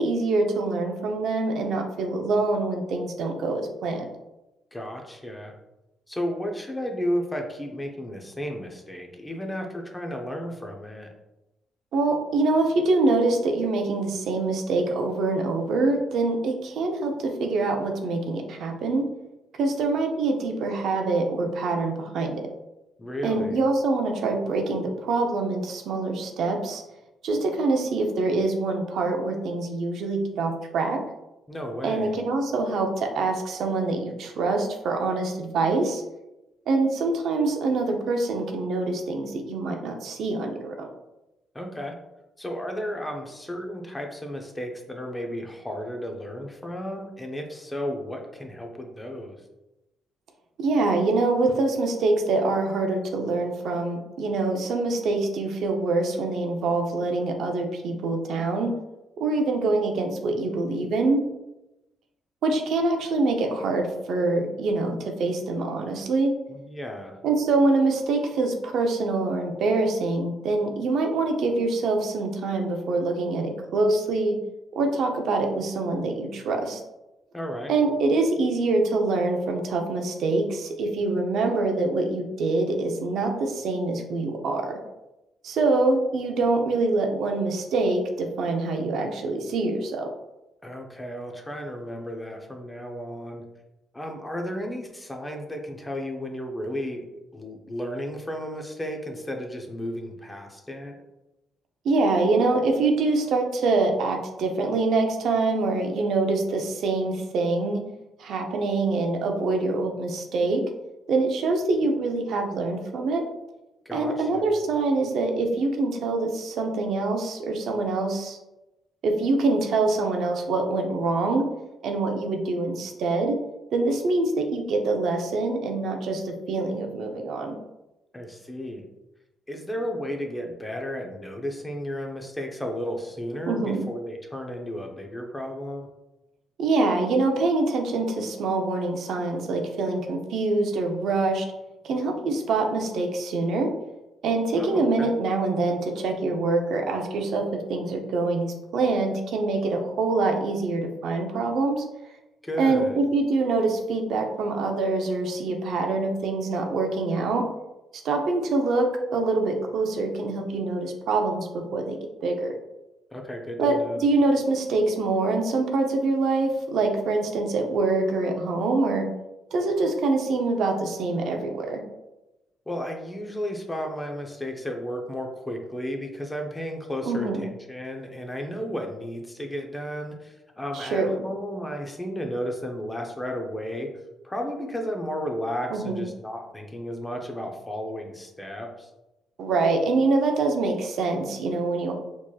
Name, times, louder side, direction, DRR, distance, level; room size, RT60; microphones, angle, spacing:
voice 1, 0.0-4.1 11.9-19.0 19.6-22.4 23.2-26.8 27.2-31.0 31.8-36.0 36.7-40.9 50.6-58.7 59.2-61.2 62.4-66.3 67.2-74.4 74.7-76.8 77.7-84.8 85.4-90.1 101.8-107.8 108.2-110.6 111.1-113.2 113.9-118.4 119.0-121.5 121.8-123.4 123.7-127.6 133.5-133.8 136.6-141.5 141.8-143.7 144.2-151.8 152.6-157.4 158.0-162.5 163.6-169.1 169.5-171.8 177.1-177.4 180.7-181.2 185.7-186.1 189.4-191.9, right 3 dB, 75° right, 3 dB, 0.5 m, -25 dB
voice 2, 4.7-5.5 6.1-11.1 23.0-23.6 31.5-32.2 41.5-41.9 42.4-49.4 66.5-67.1 77.3-77.7 90.6-93.4 93.9-97.0 97.3-101.0 113.9-114.4 128.1-128.8 129.5-135.9 144.6-145.1 152.4-153.0 163.1-164.0 172.7-183.9 184.2-188.9, equal, 10° left, 2 dB, 0.6 m, -33 dB
4.5 x 3.0 x 2.3 m, 0.96 s
cardioid pair, 90°, 0 cm